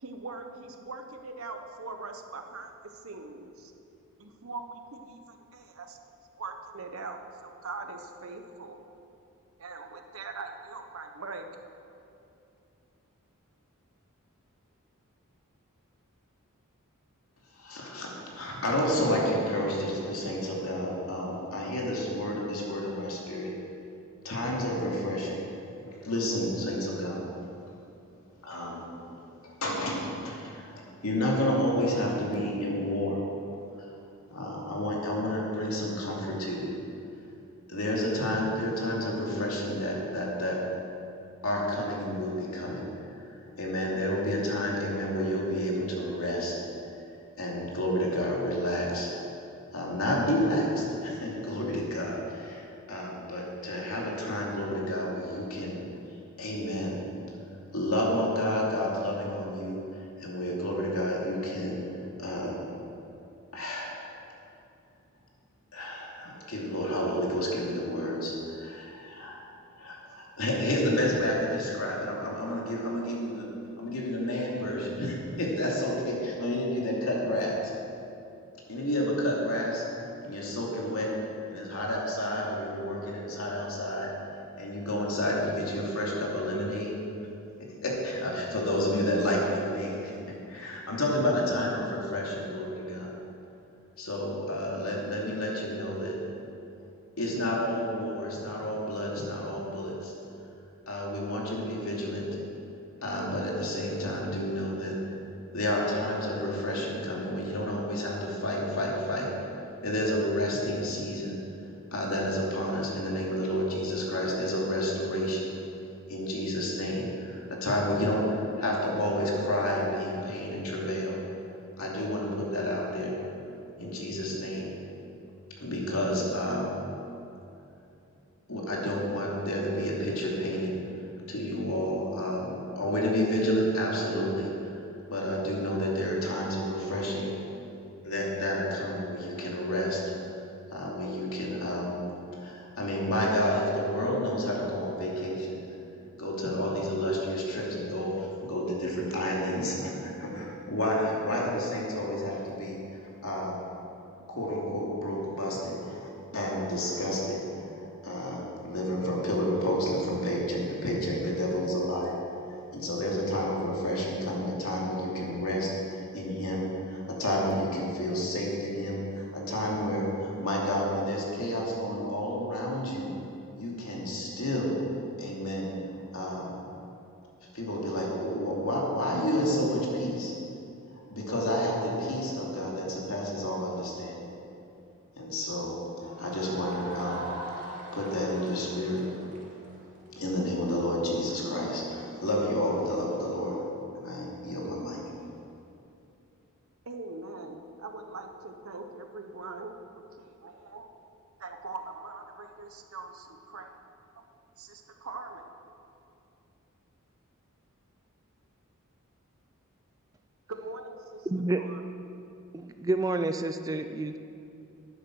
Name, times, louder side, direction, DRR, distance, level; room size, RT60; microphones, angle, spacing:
voice 1, 0.0-2.8 3.0-3.7 4.2-6.0 6.4-8.8 9.6-11.5 196.9-200.9 201.4-203.8 204.6-205.5 210.5-211.3 211.6-212.0, right 3 dB, 75° right, 6 dB, 1.0 m, -41 dB
voice 2, 17.6-23.5 24.2-25.5 25.9-27.2 28.4-28.8 29.4-33.2 34.3-36.7 37.7-40.6 41.4-42.8 43.6-46.5 47.4-49.1 49.7-55.7 56.4-56.9 57.7-59.8 60.2-61.8 62.2-62.6 63.5-63.9 65.7-69.4 69.8-73.5 73.8-77.7 78.7-79.8 80.2-81.1 81.5-84.1 84.6-86.9 87.8-90.1 90.5-93.1 94.0-96.1 97.2-100.1 100.9-102.2 103.0-105.0 105.5-109.3 109.8-111.3 111.9-115.5 116.1-121.2 121.8-123.2 123.8-124.7 125.6-126.7 128.5-130.7 131.3-134.5 135.1-137.3 138.0-140.0 140.7-142.0 142.3-145.8 146.2-152.8 153.2-153.6 154.3-162.2 162.7-165.7 166.1-173.1 173.6-174.7 175.2-175.7 176.1-176.6 177.5-180.3 181.1-184.3 185.2-187.2 187.9-189.0 190.2-193.5 193.9-195.0, left 1 dB, 80° left, -2 dB, 2.8 m, -30 dB
sound 1, 186.0-190.7, right 1 dB, 40° right, 2.6 m, -41 dB
voice 3, 211.3-211.6 212.5-214.2, right 2 dB, 15° right, 8 dB, 0.4 m, -29 dB
12.0 x 10.0 x 6.3 m, 2.7 s
head